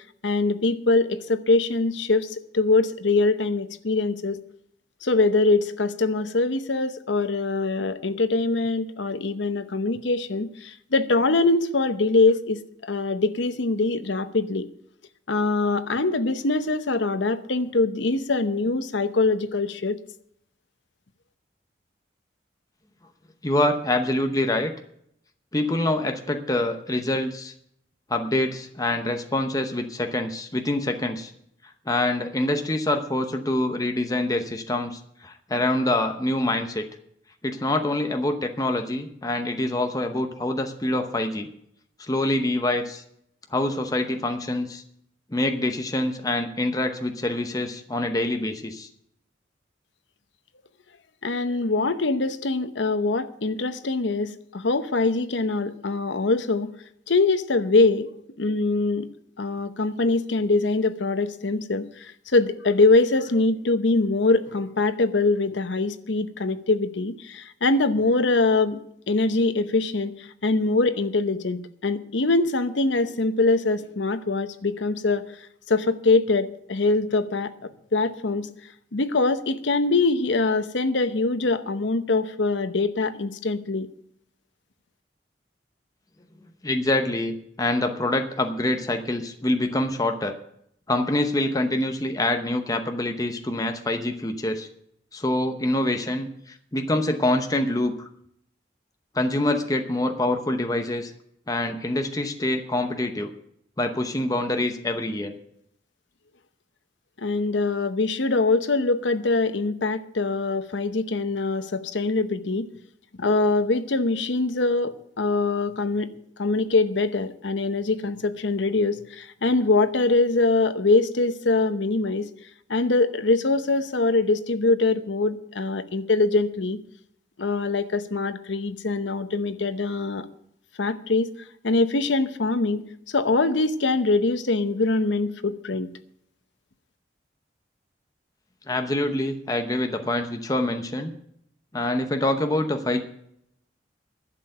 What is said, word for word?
and people expectations shifts towards real-time experiences. So whether it's customer services or uh, entertainment or even a communication, the tolerance for delays is uh, decreasingly rapidly. Uh, and the businesses are adapting to these uh, new psychological shifts. You are absolutely right. People now expect uh, results, updates, and responses with seconds, within seconds. And industries are forced to redesign their systems around the new mindset. It's not only about technology, and it is also about how the speed of five G slowly divides how society functions, make decisions, and interacts with services on a daily basis. And what interesting, uh, what interesting is how five G can al- uh, also changes the way mm, uh, companies can design the products themselves. So the uh, devices need to be more compatible with the high-speed connectivity and the more uh, energy efficient and more intelligent. And even something as simple as a smartwatch becomes a suffocated health pa- platforms because it can be uh, send a huge uh, amount of uh, data instantly. Exactly, and the product upgrade cycles will become shorter. Companies will continuously add new capabilities to match five G features. So, innovation becomes a constant loop. Consumers get more powerful devices, and industries stay competitive by pushing boundaries every year. And uh, we should also look at the impact uh, five G can uh, sustainability, uh, which the machines uh, uh, commu- communicate better and energy consumption reduce and water is uh, waste is uh, minimized and the resources are distributed more uh, intelligently uh, like a smart grids and automated uh, factories and efficient farming. So all these can reduce the environment footprint. Absolutely, I agree with the points which you have mentioned. And if I talk about the five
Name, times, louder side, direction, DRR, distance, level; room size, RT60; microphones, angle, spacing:
voice 1, 0.2-4.4 5.0-14.7 15.3-20.0 51.2-56.7 57.1-58.1 58.4-59.1 59.4-68.8 69.1-75.3 75.7-78.5 78.9-83.9 107.2-112.7 113.2-116.1 116.4-122.3 122.7-126.8 127.4-130.3 130.8-131.3 131.6-132.8 133.1-135.9, left 3 dB, 80° left, 11 dB, 0.8 m, -23 dB
voice 2, 23.4-24.7 25.5-27.5 28.1-31.3 31.9-36.8 37.4-41.5 42.0-43.0 43.5-44.8 45.3-48.9 86.6-90.3 90.9-94.7 95.1-98.1 99.1-101.1 101.5-103.3 103.8-105.3 138.7-141.1 141.7-143.0, left 1 dB, 20° left, 5 dB, 0.8 m, -25 dB
11.5 x 6.8 x 8.8 m, 0.72 s
head